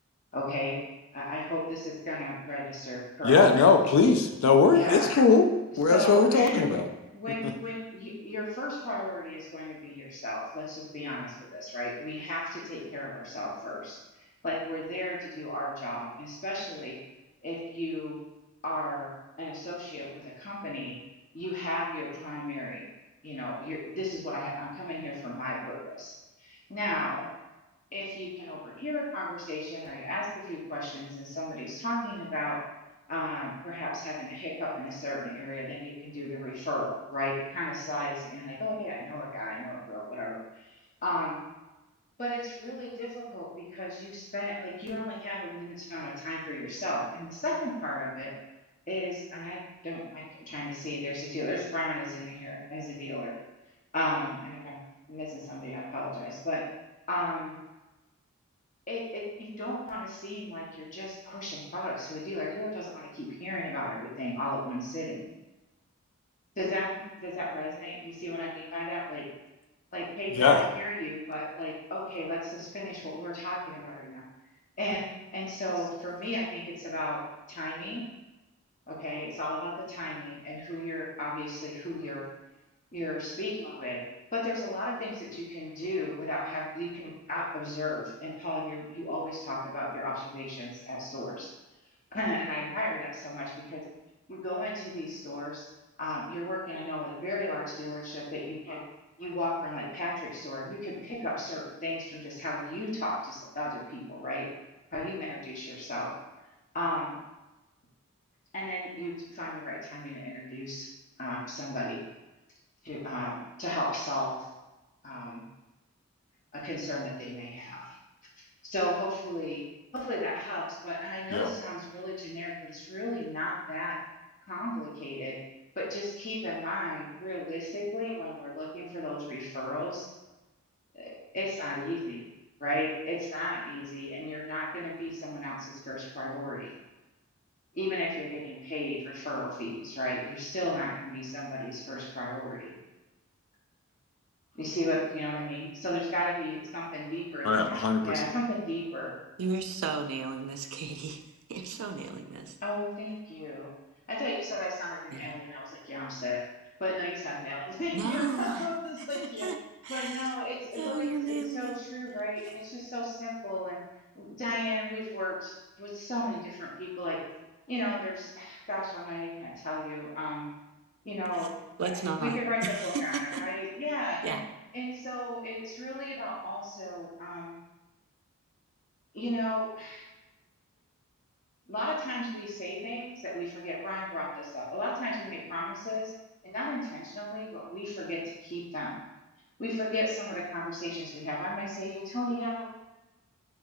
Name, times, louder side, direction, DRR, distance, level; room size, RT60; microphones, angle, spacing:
voice 1, 0.3-0.8 1.1-3.6 4.7-5.1 5.7-6.7 7.1-14.0 14.4-17.0 17.4-18.2 18.6-19.1 19.4-21.0 21.3-22.8 23.2-27.3 27.9-32.6 33.1-41.4 42.2-48.3 48.9-53.3 53.9-54.8 55.1-56.6 57.1-57.6 58.9-65.3 66.6-69.2 69.9-74.2 74.8-75.1 75.3-77.2 77.5-78.0 78.9-82.3 82.9-84.0 84.3-91.5 92.1-93.8 94.3-95.7 96.0-98.8 99.2-104.5 104.9-106.1 106.7-107.2 108.5-110.9 111.2-112.0 112.8-114.5 115.0-115.4 116.5-117.9 118.6-119.7 119.9-124.0 124.5-125.4 125.7-130.1 130.9-132.2 132.6-136.8 137.7-142.7 144.5-149.2 152.6-153.7 154.1-156.4 156.8-159.5 159.9-163.8 164.1-167.2 167.7-170.5 171.0-171.5 171.8-174.4 174.7-177.5 179.1-180.0 181.7-186.1 186.4-189.0 189.6-192.7, left 1 dB, 40° left, -4 dB, 1.0 m, -35 dB
voice 2, 3.2-5.5 5.8-6.8 70.4-70.6 121.3-121.5 147.4-148.0, left 4 dB, 85° left, 5 dB, 0.4 m, -20 dB
voice 3, 149.4-151.2 151.5-152.5 155.1-155.3 157.9-158.7 159.1-159.6 159.8-160.3 160.8-161.8 171.8-173.5 174.2-174.4, right 5 dB, 85° right, 6 dB, 0.4 m, -34 dB
3.0 x 2.9 x 3.8 m, 1.0 s
head